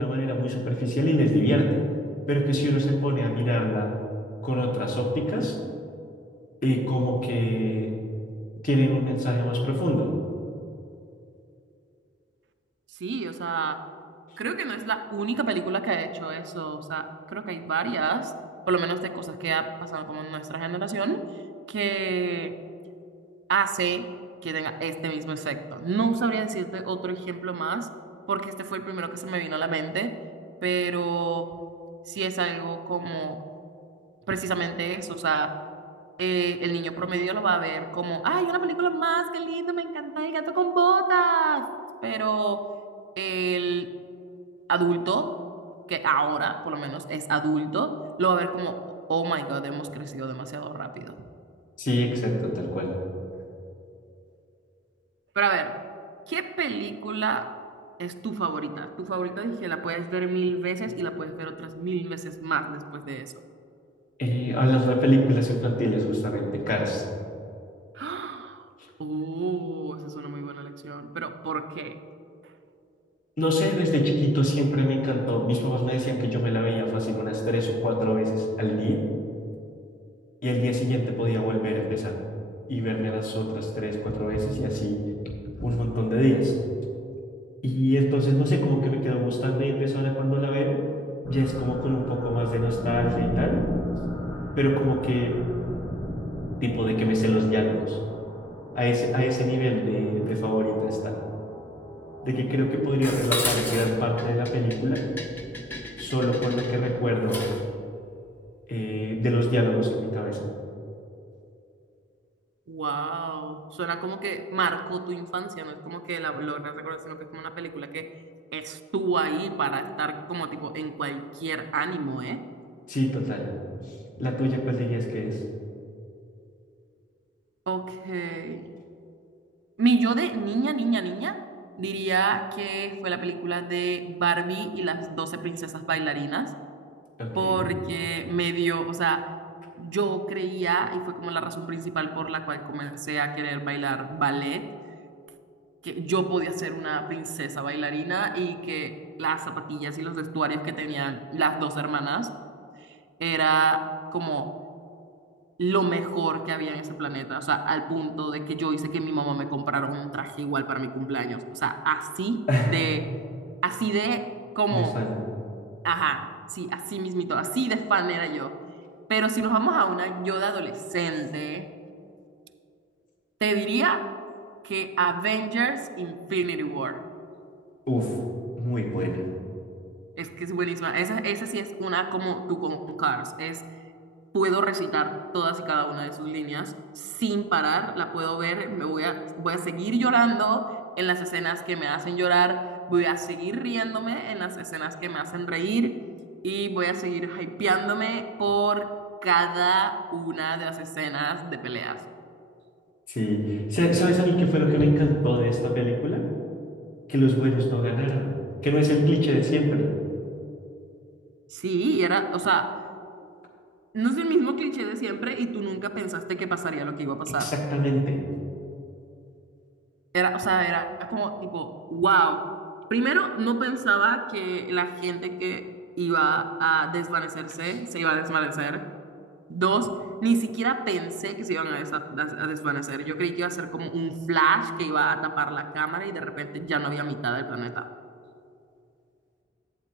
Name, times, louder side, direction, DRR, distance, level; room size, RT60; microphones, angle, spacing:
voice 1, 0.0-1.8 2.3-3.9 4.4-5.5 6.6-7.9 8.6-10.1 51.8-52.9 64.2-67.0 73.4-79.0 80.4-82.1 82.7-85.0 85.6-86.5 87.6-90.8 91.2-93.6 94.6-95.3 96.6-98.0 98.7-101.2 102.2-105.0 106.0-107.4 108.7-110.5 122.9-123.5 124.2-125.4 137.2-137.7 162.5-162.7 164.7-165.2 177.9-178.2 178.6-179.2 203.1-206.2 207.1-208.3 208.6-209.9 217.4-218.2 227.7-227.8, equal, 50° left, 0 dB, 1.2 m, -24 dB
voice 2, 13.0-13.9 14.4-18.3 18.7-21.3 21.7-22.6 23.5-24.1 24.4-27.9 28.3-30.2 30.6-31.6 32.1-33.4 34.3-35.6 36.2-41.7 42.0-42.7 43.2-43.9 44.7-45.4 45.9-48.8 49.1-51.2 55.4-55.8 56.3-57.5 58.0-63.3 68.0-68.6 69.0-72.0 102.7-103.3 112.7-118.1 118.5-122.5 127.7-128.7 129.8-131.4 131.8-136.5 137.4-139.3 139.8-144.7 145.8-148.9 149.2-152.3 153.2-154.5 155.6-163.0 163.6-164.3 164.6-165.0 165.8-168.5 169.1-171.7 173.4-174.1 174.6-177.0 180.2-183.7 184.3-190.7 191.0-195.9 196.4-198.9 199.2-202.0 211.5-212.8 213.9-217.5 220.1-222.5 222.9-225.6 226.0-228.9 229.5-237.9, right 5 dB, 65° right, 11 dB, 0.4 m, -27 dB
sound 1, 91.2-103.2, equal, 30° left, 1.6 m, -35 dB
Dishes pots and pans, 103.0-107.7, left 1 dB, 10° left, 0.6 m, -33 dB
11.0 x 8.4 x 3.0 m, 2.6 s
head